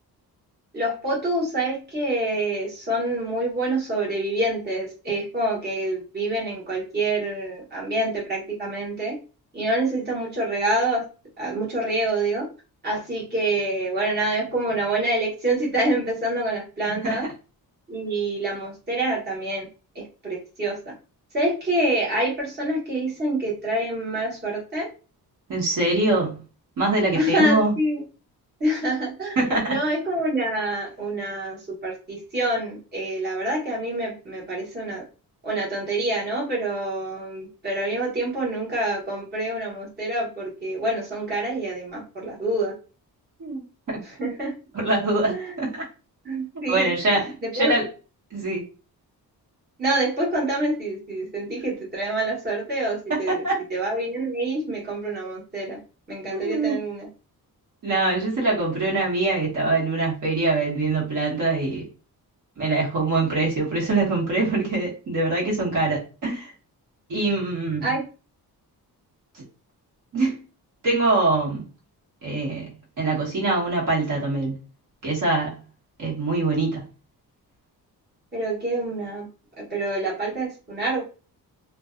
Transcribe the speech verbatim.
Los potus, sabes que son muy buenos sobrevivientes. Es como que viven en cualquier ambiente prácticamente y no necesitan mucho regado, ah, mucho riego, digo. Así que, bueno, nada, es como una buena elección si estás empezando con las plantas. Y la monstera también es preciosa. ¿Sabes que hay personas que dicen que traen mala suerte? ¿En serio? ¿Más de la que tengo? Sí. No, es como una, una superstición. Eh, la verdad que a mí me, me parece una, una tontería, ¿no? Pero, pero al mismo tiempo nunca compré una monstera porque, bueno, son caras y además por las dudas. Por las dudas. Bueno, Sí. ya, ya Después, la... Sí. no, después contame si, si sentís que te trae mala suerte o si te, si te va bien y me compro una monstera. Me encantaría tener una. No, yo se la compré a una amiga que estaba en una feria vendiendo plantas y me la dejó a un buen precio. Por eso la compré, porque de verdad que son caras. Y mm, Ay, tengo eh, en la cocina una palta también, que esa es muy bonita. pero qué una. Pero la palta es un árbol.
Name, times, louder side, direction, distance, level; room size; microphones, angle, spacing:
voice 1, 0.7-9.1 9.5-11.0 11.4-12.4 12.8-17.3 17.9-19.7 19.9-20.8 21.3-24.9 27.1-28.0 28.6-29.4 29.7-31.6 31.8-35.0 35.4-42.7 44.2-44.5 45.3-45.5 46.2-46.9 47.6-47.7 49.8-53.4 53.7-55.8 56.1-57.1 67.8-68.0 78.3-79.3 79.6-81.0, right 1 dB, 25° right, 1.1 m, -26 dB
voice 2, 16.9-17.3 25.5-26.4 26.8-27.7 29.4-29.8 43.4-44.0 44.7-45.8 46.7-47.9 48.3-48.6 53.1-53.6 56.3-56.8 57.8-61.8 62.6-66.5 67.1-67.9 70.1-70.4 70.8-71.7 72.2-72.7 73.0-74.6 75.0-75.5 76.0-76.8, right 2 dB, 55° right, 1.2 m, -24 dB
2.5 x 2.3 x 2.4 m
cardioid pair, 125°, 38 cm